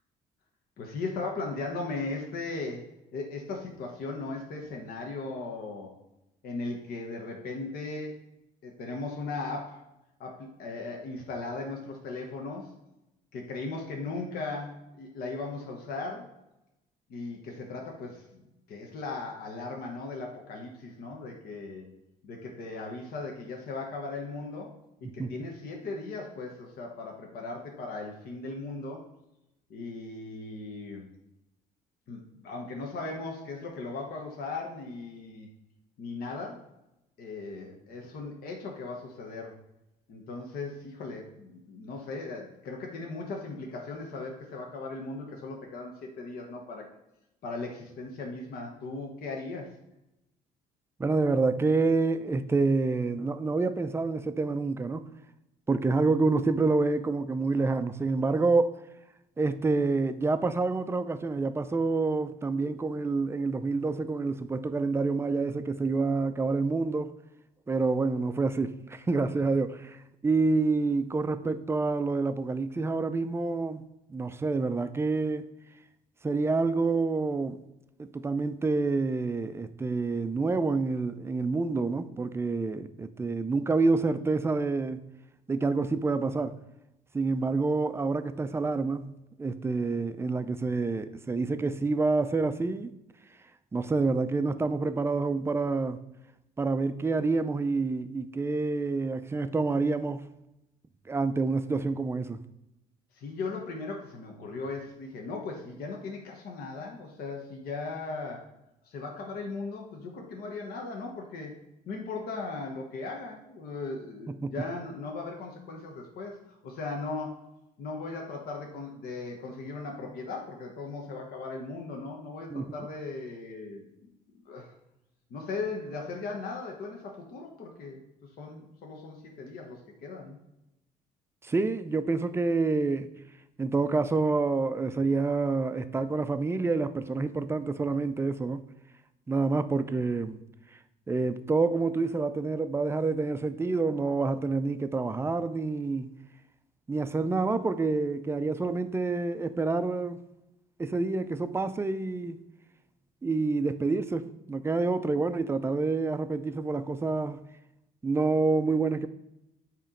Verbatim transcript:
Pues sí, estaba planteándome este, e- esta situación, ¿no? Este escenario en el que de repente eh, tenemos una app, apl- eh, instalada en nuestros teléfonos que creímos que nunca i- la íbamos a usar y que se trata, pues, que es la alarma, ¿no? Del apocalipsis, ¿no? De que, de que te avisa de que ya se va a acabar el mundo y que tienes siete días, pues, o sea, para prepararte para el fin del mundo. Y mm, aunque no sabemos qué es lo que lo va a causar ni, ni nada, eh, es un hecho que va a suceder. Entonces, híjole, no sé, eh, creo que tiene muchas implicaciones saber que se va a acabar el mundo y que solo te quedan siete días, ¿no? Para que, para la existencia misma. ¿Tú qué harías? Bueno, de verdad que este, no, no había pensado en ese tema nunca, ¿no? Porque es algo que uno siempre lo ve como que muy lejano. Sin embargo, este, ya ha pasado en otras ocasiones, ya pasó también con el, en el dos mil doce con el supuesto calendario maya ese que se iba a acabar el mundo, pero bueno, no fue así, gracias a Dios. Y con respecto a lo del apocalipsis ahora mismo, no sé, de verdad que sería algo eh, totalmente este, nuevo en el, en el mundo, ¿no? Porque este, nunca ha habido certeza de, de que algo así pueda pasar. Sin embargo, ahora que está esa alarma, este, en la que se, se dice que sí va a ser así, no sé, de verdad que no estamos preparados aún para, para ver qué haríamos y, y qué acciones tomaríamos ante una situación como esa. Sí, yo lo primero que se me ocurrió es, dije, no, pues si ya no tiene caso nada, o sea, si ya se va a acabar el mundo, pues yo creo que no haría nada, ¿no? Porque no importa lo que haga, eh, ya no, no va a haber consecuencias después. O sea, no, no voy a tratar de, con- de conseguir una propiedad, porque de todos modos se va a acabar el mundo, ¿no? No voy a tratar Ujú. de, no sé, de, de hacer ya nada de planes a futuro, porque pues, son, solo son siete días los que quedan. Sí, yo pienso que en todo caso eh, sería estar con la familia y las personas importantes, solamente eso, ¿no? Nada más porque eh, todo, como tú dices, va a tener, va a dejar de tener sentido, no vas a tener ni que trabajar ni, ni hacer nada más porque quedaría solamente esperar ese día que eso pase y, y despedirse, no queda de otra y bueno, y tratar de arrepentirse por las cosas no muy buenas que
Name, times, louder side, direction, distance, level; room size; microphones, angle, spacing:
voice 1, 0.8-5.9 6.4-8.2 8.6-9.9 10.2-12.7 13.3-16.3 17.1-21.9 22.2-24.7 25.0-29.0 29.7-31.1 32.1-35.5 36.0-36.6 37.2-39.6 40.1-46.9 47.4-49.7 103.1-108.4 108.8-111.6 111.9-117.4 117.8-124.1 124.5-124.7 125.3-128.0 128.4-130.4, left 3 dB, 65° left, 1.1 m, -38 dB
voice 2, 51.0-55.1 55.7-58.7 59.4-67.1 67.7-73.8 74.1-75.5 76.2-77.6 78.0-85.0 85.5-86.6 87.1-89.1 89.4-92.9 93.7-96.0 96.6-100.3 101.1-102.4 114.4-114.5 122.5-122.7 131.4-133.1 133.6-138.6 139.3-140.4 141.1-146.1 146.9-150.2 150.8-152.4 153.2-157.4 158.0-159.1, right 3 dB, 15° right, 0.4 m, -28 dB
8.6 x 3.0 x 3.8 m
cardioid pair, 110°, 17 cm